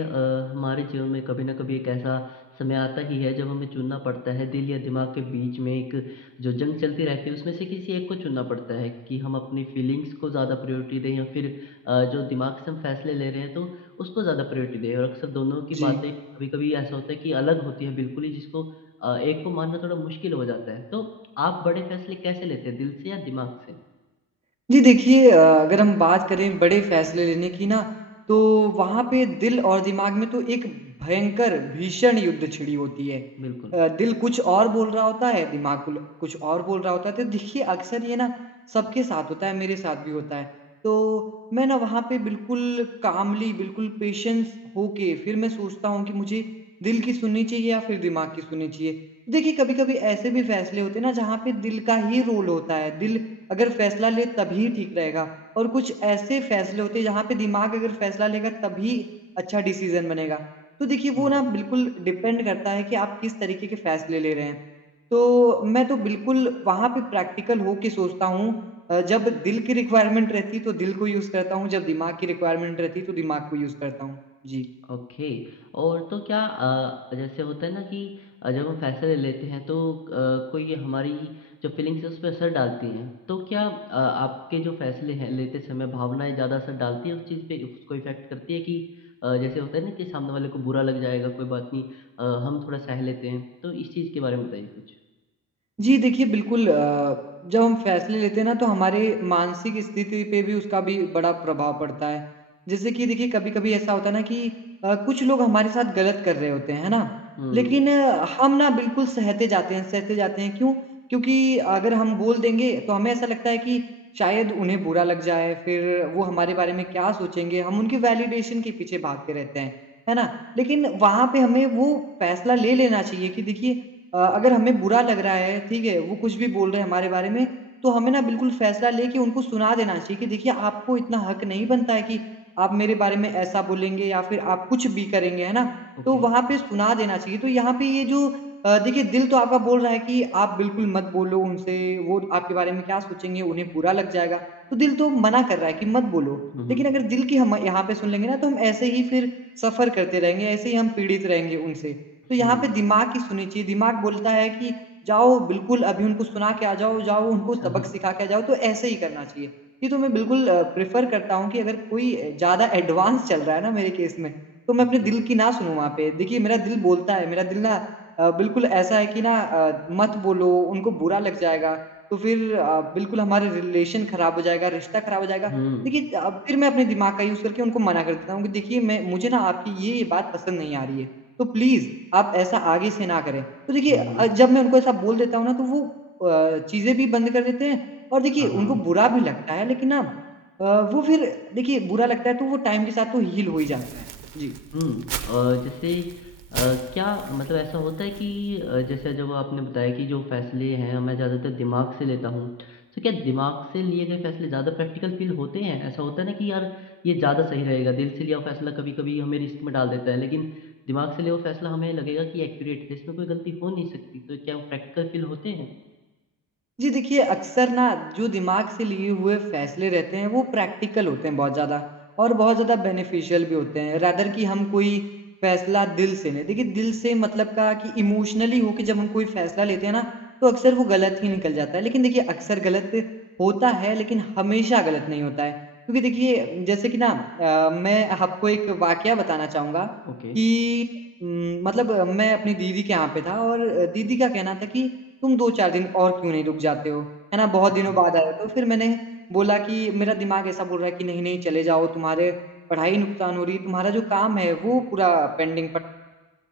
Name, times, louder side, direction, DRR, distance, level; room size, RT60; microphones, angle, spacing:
voice 1, 0.0-13.7 14.0-18.7 19.0-21.1 21.4-23.8 33.4-33.7 61.2-61.4 74.9-88.9 89.2-91.9 92.2-94.7 107.4-107.7 136.1-136.3 146.5-146.8 152.4-152.7 157.6-157.9 165.0-165.1 175.5-175.9 183.9-184.3 188.4-188.8 194.7-210.5 210.9-214.0 214.3-215.7 240.0-240.4, left 5 dB, 40° left, 7 dB, 0.9 m, -27 dB
voice 2, 15.7-16.0 24.7-27.9 28.3-33.2 33.7-38.3 38.7-40.5 40.8-41.2 41.5-44.5 44.7-46.4 46.8-49.0 49.3-53.2 53.5-55.3 55.6-59.0 59.4-60.4 60.8-64.6 65.1-68.6 68.9-74.2 74.4-74.7 95.8-97.2 97.4-102.2 102.7-104.5 104.8-107.1 107.5-110.8 111.1-113.8 114.2-119.7 120.1-120.3 120.5-123.8 124.1-127.5 127.8-132.2 132.6-135.7 136.1-138.4 138.6-144.4 144.7-146.4 146.7-149.3 149.6-152.0 152.3-154.7 155.0-159.5 159.8-164.3 164.7-167.8 168.2-171.8 172.1-175.5 175.8-181.1 181.4-181.9 182.1-185.9 186.2-187.8 188.1-190.1 190.6-194.1 194.3-194.5 216.8-221.8 222.2-225.0 225.4-230.1 230.4-233.1 233.4-235.5 235.9-239.9 240.3-240.8 241.2-244.9 245.2-247.1 247.3-249.0 249.3-252.3 252.7-255.8, right 2 dB, 15° right, 5 dB, 0.8 m, -22 dB
Crumpling crinkling, 193.6-199.2, right 10 dB, 90° right, 0.7 m, -37 dB
15.0 x 6.6 x 4.2 m, 1.2 s
cardioid pair, 75°, 39 cm